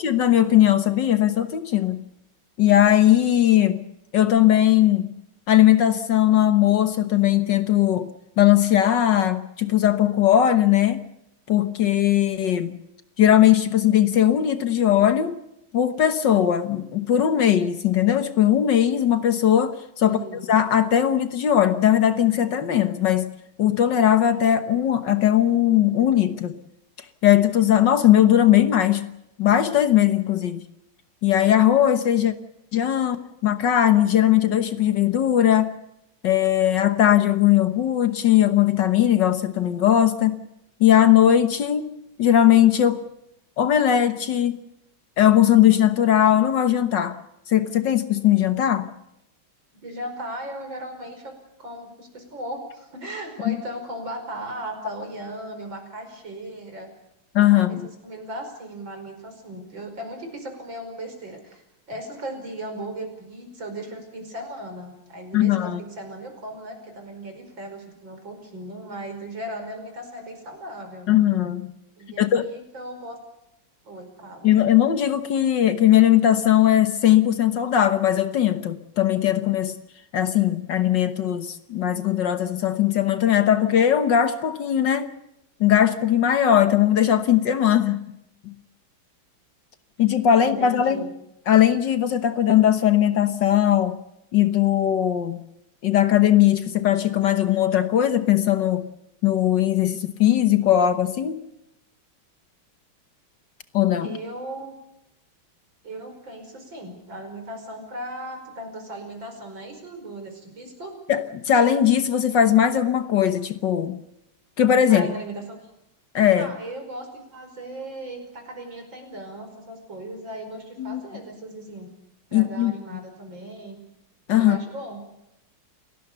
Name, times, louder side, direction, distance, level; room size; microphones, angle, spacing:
voice 1, 0.0-2.0 2.6-3.8 4.1-5.1 5.5-11.0 11.5-12.8 13.2-15.4 15.7-20.2 20.5-23.3 23.6-26.6 27.2-29.1 29.4-30.6 31.2-32.3 32.7-35.7 36.2-40.4 40.8-41.9 42.2-43.0 43.6-44.6 45.2-47.2 47.5-48.9 53.5-53.6 57.4-57.9 65.3-65.8 71.1-71.7 72.2-72.5 74.4-79.8 80.1-85.1 85.6-88.2 88.5-88.6 90.0-91.1 91.5-94.0 94.3-95.4 95.8-98.9 99.2-101.4 103.7-104.2 111.1-114.0 114.6-115.1 116.2-116.5 120.8-121.0 122.3-122.8 124.3-124.6, left 11 dB, 60° left, 1.7 m, -19 dB
voice 2, 20.0-20.4 49.8-51.3 51.6-56.9 57.5-57.8 58.0-71.1 72.0-73.2 73.8-74.5 90.3-91.1 104.0-104.7 105.8-110.9 114.9-115.6 116.4-121.9 122.3-123.8 124.4-125.2, right 1 dB, 60° right, 5.9 m, -37 dB
29.5 x 18.0 x 6.9 m
omnidirectional pair, 2.3 m